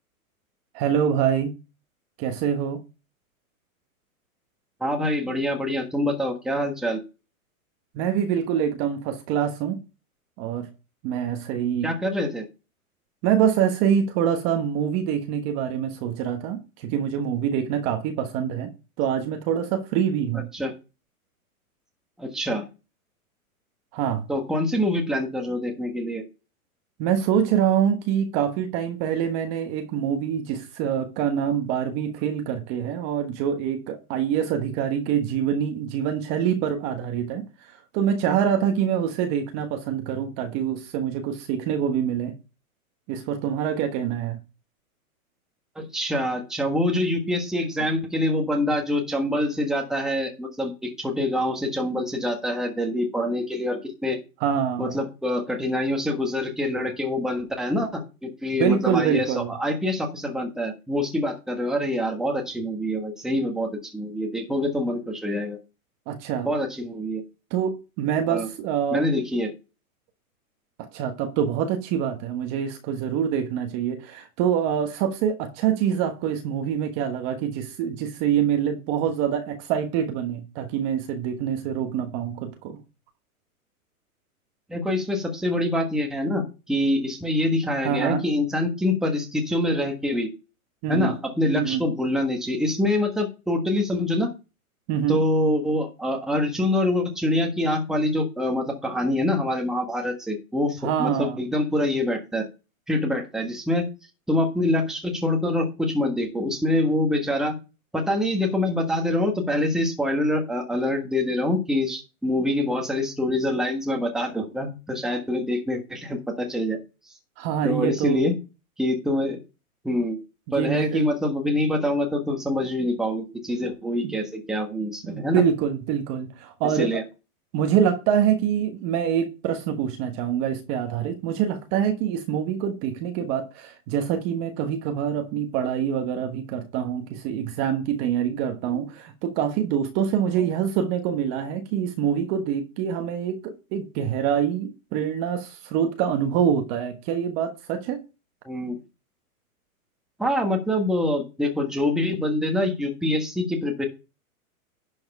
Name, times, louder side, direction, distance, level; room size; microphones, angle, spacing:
voice 1, 0.7-1.5 2.2-2.8 7.9-9.8 10.4-10.7 11.0-11.9 13.2-18.7 19.0-20.5 23.9-24.2 27.0-42.3 43.1-44.4 54.4-55.0 58.5-59.5 66.1-66.5 67.5-69.0 70.9-82.8 87.8-88.2 90.8-91.1 91.5-91.8 94.9-95.2 100.8-101.4 117.4-118.3 120.5-121.1 124.0-124.1 125.0-127.0 127.5-148.0, right 9 dB, 30° right, 1.3 m, -25 dB
voice 2, 4.8-7.0 11.8-12.5 20.5-20.7 22.2-22.7 24.3-26.2 45.7-54.2 54.8-65.6 66.4-67.2 68.3-68.5 68.9-69.5 84.7-90.3 90.9-94.3 95.1-102.5 102.9-103.9 104.3-107.6 107.9-116.8 117.6-118.3 118.8-119.4 119.8-120.2 120.5-125.4 126.8-127.0 138.7-138.8 140.4-140.5 148.4-148.8 150.2-153.8, left 1 dB, ahead, 1.4 m, -25 dB
11.0 x 4.7 x 5.4 m
hypercardioid pair, 145°, 44 cm